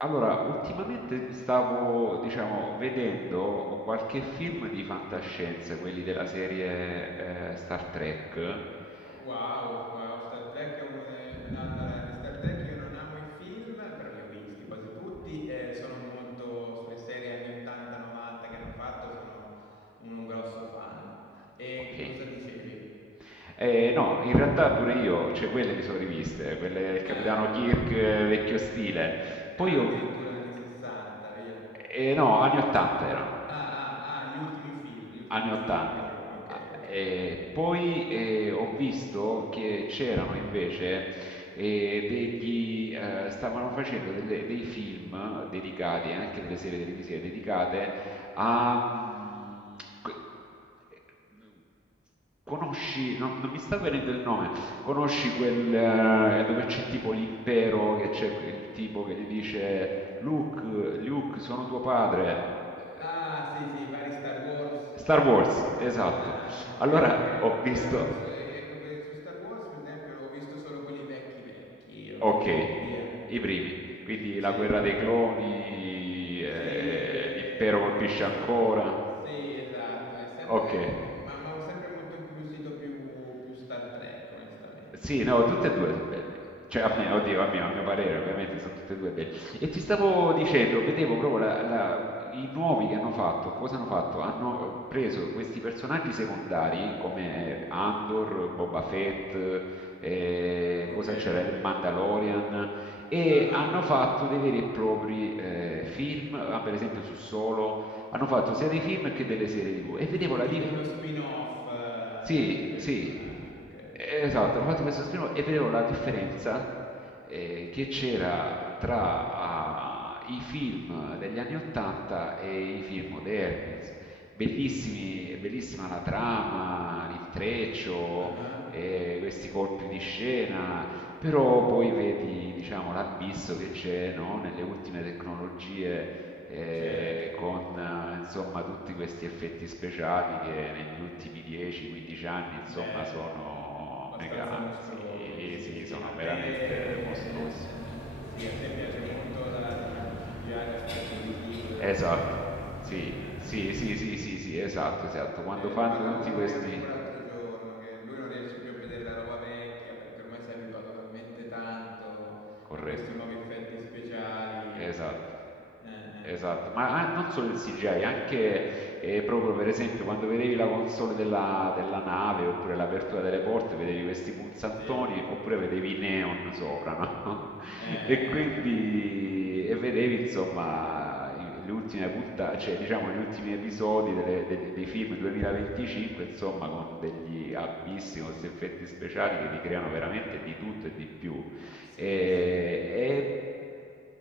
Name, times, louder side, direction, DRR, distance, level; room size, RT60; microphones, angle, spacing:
voice 1, 0.0-8.6 8.9-9.2 11.4-11.9 12.4-12.6 22.0-22.1 23.2-30.0 31.9-33.4 35.3-35.9 36.5-50.2 51.4-51.5 52.5-62.4 65.1-67.2 67.4-68.0 72.2-72.7 73.3-73.7 74.1-79.0 80.5-81.0 85.0-86.2 86.7-110.7 112.3-113.1 113.9-116.7 117.2-128.3 128.7-136.1 136.5-144.6 145.1-147.7 151.8-152.2 152.8-153.1 153.4-156.8 162.8-163.0 164.8-165.1 166.2-190.9 191.2-193.2, equal, 5° right, -1 dB, 0.5 m, -29 dB
voice 2, 9.0-19.5 20.0-21.1 21.6-22.8 27.0-27.4 29.6-31.6 33.5-37.3 62.8-64.9 66.1-73.1 74.5-74.7 76.6-78.5 79.2-85.2 86.8-87.4 100.8-101.5 103.3-103.7 110.2-114.0 128.2-128.7 136.7-137.1 142.1-143.1 143.5-143.7 144.1-148.0 148.3-152.4 152.8-153.6 155.5-164.9 165.4-165.5 165.8-166.3 174.8-175.1 177.8-178.7 191.8-192.6, left 1 dB, 60° left, -2 dB, 1.5 m, -38 dB
sound 1, 146.5-153.9, equal, 30° left, 1.6 m, -40 dB
9.1 x 4.3 x 6.2 m, 2.5 s
head